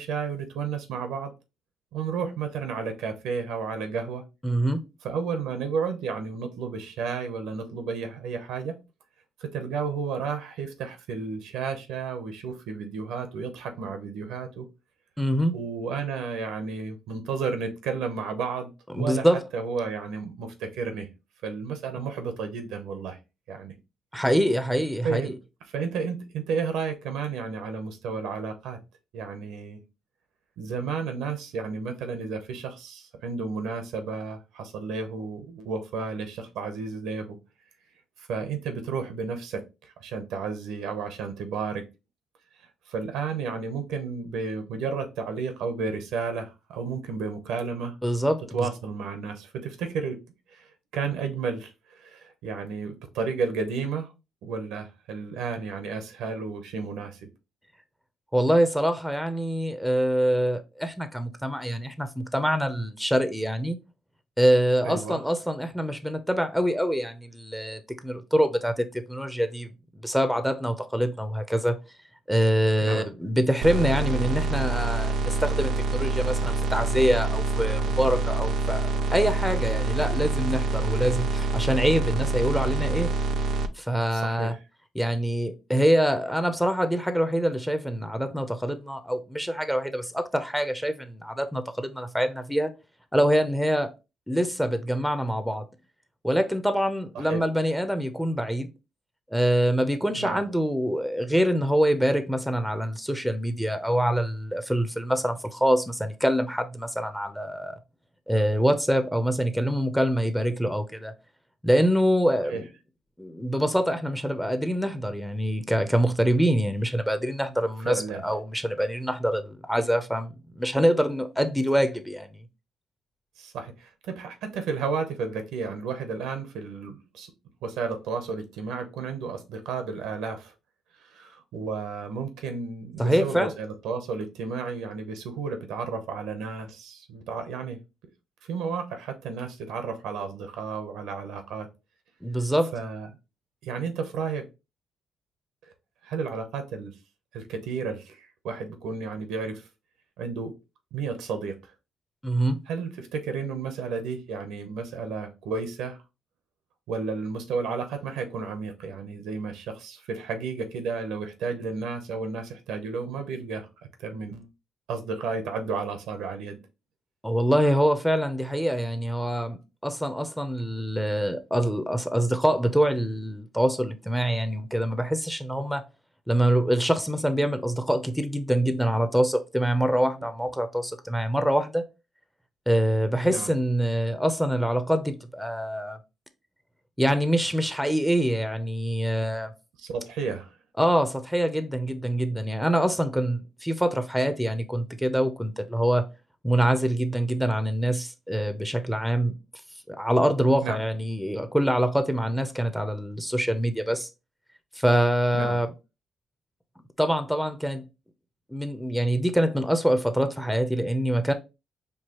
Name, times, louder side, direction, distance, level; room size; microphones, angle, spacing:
voice 1, 0.0-1.3 1.9-4.2 5.0-8.7 9.4-14.7 15.5-19.3 19.5-21.1 21.4-23.2 23.5-23.7 25.0-25.3 25.7-28.8 29.1-29.8 30.6-37.4 38.2-41.8 42.9-47.9 48.5-50.2 50.5-50.7 50.9-54.1 54.4-57.3 64.8-65.2 72.8-73.1 84.1-84.6 97.1-97.4 100.2-100.4 112.5-112.6 117.8-118.2 123.4-127.3 127.6-130.5 131.0-137.8 138.5-141.7 142.7-143.1 143.6-144.4 146.0-146.9 147.3-149.7 150.2-150.5 150.9-151.6 152.7-156.0 156.9-163.7 164.0-164.5 164.9-166.6 183.2-183.5 189.8-190.5 200.6-200.8 205.3-205.6, right 5 dB, 90° right, 0.8 m, -32 dB
voice 2, 4.4-4.8 15.2-15.6 18.9-19.4 24.1-25.3 48.0-48.7 58.3-63.8 64.4-71.8 72.3-83.1 83.8-84.5 84.9-92.7 93.1-93.9 94.3-95.7 96.2-98.7 99.3-107.8 108.3-111.1 111.6-112.6 113.2-122.4 133.0-133.5 142.2-142.7 152.2-152.6 167.2-175.8 176.3-181.8 182.7-186.0 187.0-189.5 190.8-196.1 196.4-199.3 199.9-204.1 204.8-205.7 207.0-207.8 208.5-211.3, equal, ahead, 0.6 m, -25 dB
sound 1, 73.6-83.7, right 3 dB, 65° right, 0.4 m, -26 dB
4.6 x 2.7 x 3.0 m
cardioid pair, 90°, 0 cm